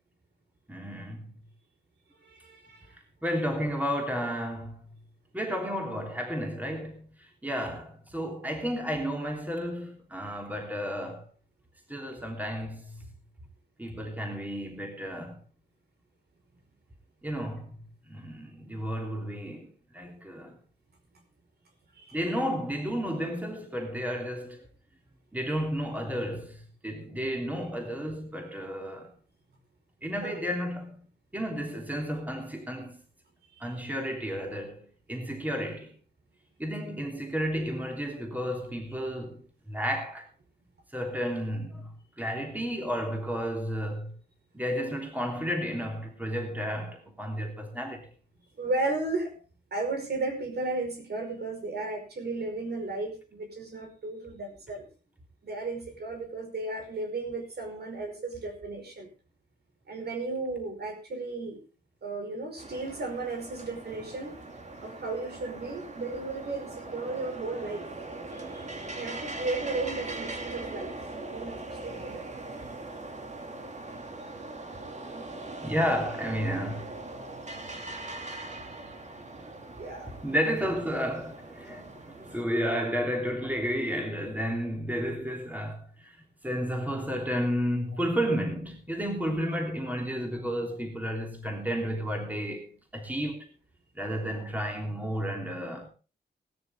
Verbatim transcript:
Hmm. Well, talking about uh, we are talking about what happiness, right? Yeah. So I think I know myself, uh, but uh, still sometimes people can be a bit, uh, you know, mm, the word would be like uh, they know they do know themselves, but they are just they don't know others. They they know others, but uh, in a way they are not. You know, this sense of unse- uns- unsurety or rather insecurity. You think insecurity emerges because people lack certain clarity, or because uh, they are just not confident enough to project that upon their personality? Well, I would say that people are insecure because they are actually living a life which is not true to themselves. They are insecure because they are living with someone else's definition. And when you actually, uh, you know, steal someone else's definition of how you should be, then you will be insecure your whole life. You have to create your own definitions of life. You have to stick to that. Yeah, I mean, uh, Yeah. that is also. Uh, so yeah, that I totally agree. And uh, then there is this uh, sense of a certain fulfillment. You think fulfillment emerges because people are just content with what they achieved, rather than trying more and uh,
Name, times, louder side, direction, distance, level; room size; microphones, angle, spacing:
voice 1, 0.7-1.4 2.9-5.0 5.3-11.3 11.9-13.1 13.8-15.4 17.2-17.8 18.0-20.6 22.1-24.7 25.3-29.2 30.0-31.1 31.3-33.0 33.6-35.9 36.6-40.3 40.9-44.1 44.5-48.1 71.9-72.2 75.1-77.0 78.2-78.5 80.2-86.2 86.4-93.5 93.9-95.9, equal, 10° right, 3.3 m, -32 dB
voice 2, 2.2-2.9 22.0-22.2 30.2-30.4 33.5-33.6 48.6-49.3 49.7-54.9 55.4-59.1 59.9-61.6 62.0-64.3 64.8-67.9 68.3-70.9 71.3-72.3 79.8-80.1, right 3 dB, 60° right, 5.2 m, -34 dB
sound 1, 62.6-82.4, right 2 dB, 40° right, 2.7 m, -41 dB
17.5 x 13.0 x 3.7 m
wide cardioid pair, 115°, 19 cm